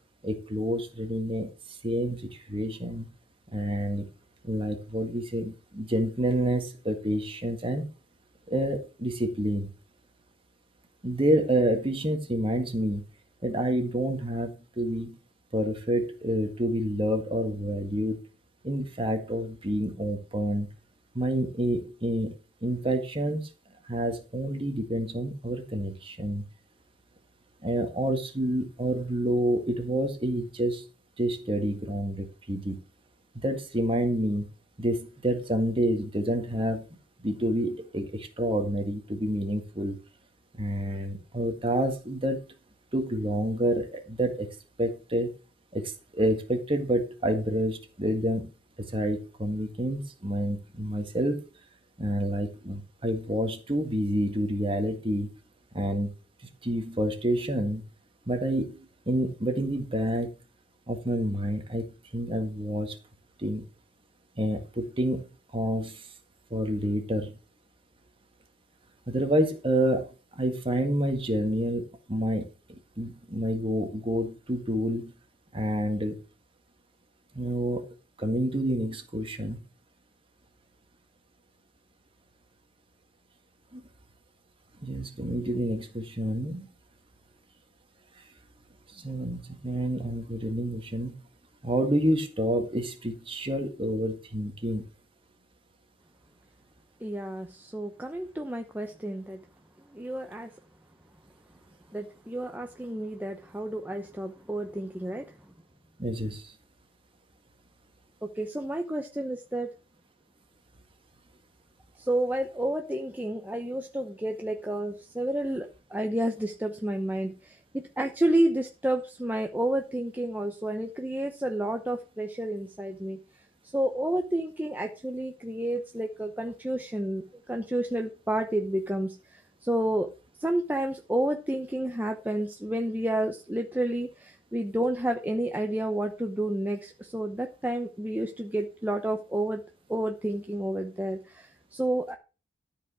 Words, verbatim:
a close friend in a same situation, and like what we say, gentleness, uh, patience, and uh, discipline. Their uh, efficiency reminds me that I don't have to be perfect uh, to be loved or valued. In fact, of being open, my uh, uh, infections has only depends on our connection, uh, or sl- or low. It was a just a steady grounded feeling. That's remind me this that some days doesn't have be to be e- extraordinary to be meaningful, and a task that took longer that expected ex- expected, but I brushed them aside convenience my myself, and like I was too busy to reality and the frustration, but I in but in the back of my mind I think I was putting uh, putting off for later. Otherwise, uh, I find my journal my my go go to tool, and you know, coming to the next question. Yes, coming to the next question. So once again, I'm good at the question. How do you stop a spiritual overthinking? Yeah, so coming to my question that you are as that you are asking me that how do I stop overthinking, right? Yes, yes. Okay, so my question is that so while overthinking, I used to get like uh, several ideas disturbs my mind. It actually disturbs my overthinking also, and it creates a lot of pressure inside me. So overthinking actually creates like a confusion, confusional part it becomes. So sometimes overthinking happens when we are s- literally we don't have any idea what to do next. So that time we used to get lot of over overthinking over there. So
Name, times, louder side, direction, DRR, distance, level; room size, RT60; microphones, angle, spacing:
voice 1, 0.2-3.1 3.5-4.1 4.4-7.8 8.5-9.7 11.0-13.0 13.4-15.2 15.5-18.2 18.6-20.7 21.1-22.3 22.6-23.5 23.8-26.4 27.6-30.9 31.2-32.8 33.4-34.5 34.8-36.9 37.2-40.0 40.6-42.4 42.9-44.5 44.8-45.3 45.7-48.5 48.9-51.4 52.0-55.3 55.7-56.1 56.6-57.8 58.3-60.3 60.9-61.9 62.1-63.0 63.4-63.6 64.4-65.3 65.5-66.1 66.5-67.3 69.1-70.1 70.3-75.1 75.5-76.2 77.3-79.6 83.7-83.8 84.8-86.7 88.9-91.2 91.6-94.9 106.0-106.5, right 1 dB, 30° right, 6 dB, 1.8 m, -28 dB
voice 2, 97.0-99.4 99.9-100.5 101.9-105.2 108.2-109.7 112.0-123.2 123.7-130.1 130.4-139.6 139.9-142.2, right 1 dB, 10° right, 4 dB, 0.8 m, -30 dB
13.0 x 5.3 x 6.2 m, 0.33 s
head